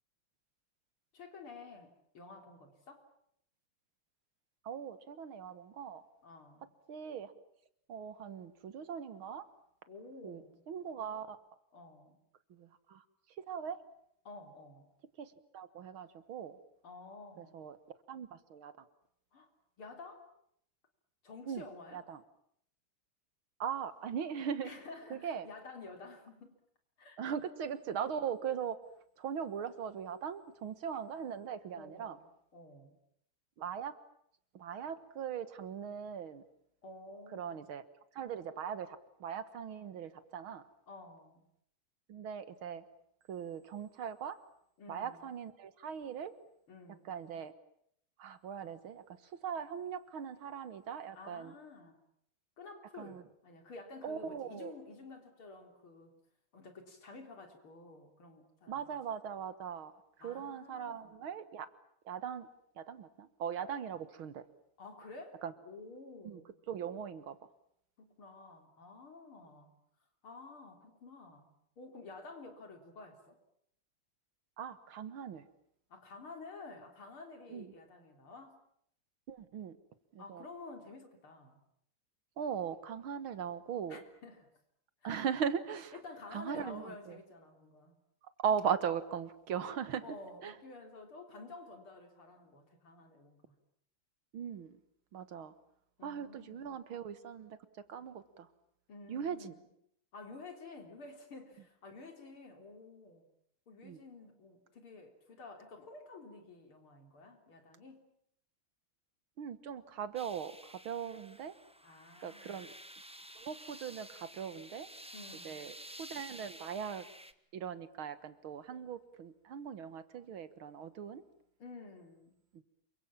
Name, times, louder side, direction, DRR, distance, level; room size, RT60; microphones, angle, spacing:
voice 1, 1.1-3.1 6.2-6.7 9.9-10.6 11.7-12.2 14.2-14.9 16.8-17.6 19.3-19.5 19.8-20.3 21.2-22.0 24.6-26.6 27.0-27.2 31.8-32.2 32.5-32.9 36.8-37.7 40.9-41.4 44.8-45.2 46.7-47.2 51.1-52.0 52.6-56.2 56.5-58.9 60.2-61.2 64.8-66.5 68.0-69.8 70.2-73.4 75.9-78.6 80.2-81.6 83.9-84.5 85.0-85.2 85.9-88.0 90.0-93.6 96.0-96.7 98.9-99.6 100.1-103.3 103.7-108.1 111.8-112.7 115.1-115.7 121.6-122.3, left 3 dB, 75° left, 4 dB, 4.5 m, -51 dB
voice 2, 4.6-6.0 6.9-7.3 7.9-9.5 10.2-11.4 12.5-13.0 13.4-13.8 15.2-16.6 17.4-17.8 18.1-18.9 21.5-21.7 21.9-22.2 23.6-24.7 25.1-25.5 27.2-28.8 29.2-32.2 33.6-34.0 34.5-36.4 37.3-37.8 38.1-40.6 42.1-42.9 43.3-44.4 44.9-46.3 47.1-47.5 48.2-51.5 53.0-53.2 54.0-54.7 58.7-59.9 60.2-61.7 62.1-62.5 62.8-64.5 65.4-65.5 66.2-66.4 66.7-67.4 74.6-75.4 77.5-77.7 79.3-79.8 80.1-80.4 82.4-84.0 85.0-85.9 86.3-87.2 88.4-90.1 90.4-90.5 94.3-94.8 95.1-95.5 96.0-97.6 97.9-98.5 99.1-99.5 103.8-104.0 109.4-111.6 112.2-112.7 113.4-114.9 115.4-117.1 117.5-121.2 122.5-122.6, right 7 dB, 75° right, 12 dB, 2.2 m, -39 dB
sound 1, 110.1-117.3, right 1 dB, 5° right, 0.5 m, -52 dB
28.0 x 24.0 x 7.5 m, 0.71 s
omnidirectional pair, 2.3 m